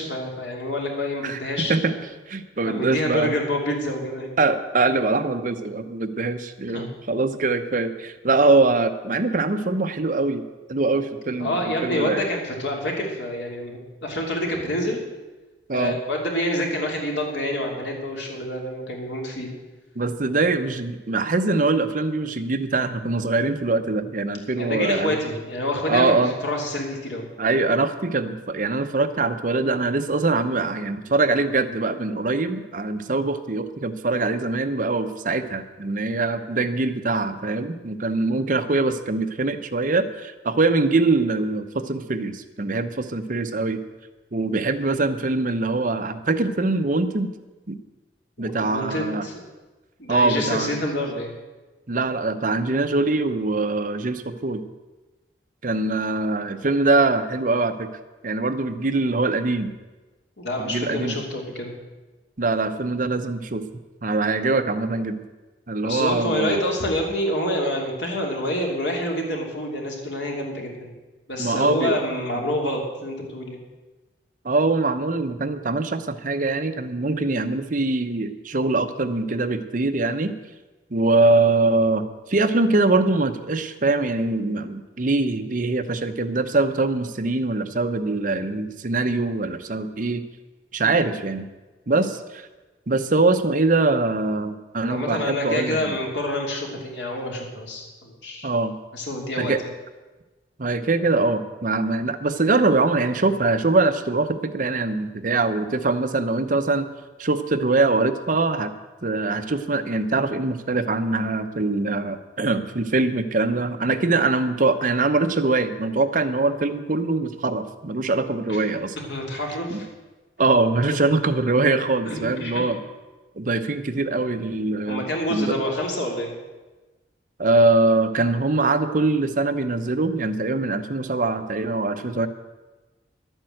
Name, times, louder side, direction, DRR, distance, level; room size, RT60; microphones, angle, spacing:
voice 1, 0.0-2.0 2.6-4.3 6.7-6.9 11.4-15.0 15.7-19.5 24.6-27.3 48.4-49.3 50.0-51.3 60.4-61.7 65.8-70.9 71.3-73.6 94.9-98.5 98.9-99.7 118.5-118.6 119.1-119.9 122.1-122.7 124.9-126.3, left 1 dB, 90° left, 0 dB, 3.0 m, -27 dB
voice 2, 2.3-3.4 4.4-10.4 10.7-11.6 11.8-12.2 15.7-16.0 20.0-25.1 25.9-26.3 27.4-43.8 44.3-47.3 47.7-47.8 48.4-49.2 50.1-50.7 51.9-54.6 55.6-57.9 58.2-59.7 60.6-61.2 62.4-63.6 64.0-65.2 65.7-66.6 71.4-72.0 74.4-80.3 80.9-90.2 90.7-91.5 91.9-92.5 92.9-96.0 98.4-98.7 99.4-99.6 100.6-106.9 107.2-108.7 109.0-119.0 119.7-119.8 120.4-122.8 123.4-125.0 125.3-125.5 127.4-132.3, right 3 dB, 50° right, 9 dB, 0.8 m, -23 dB
12.0 x 9.0 x 7.8 m, 1.2 s
head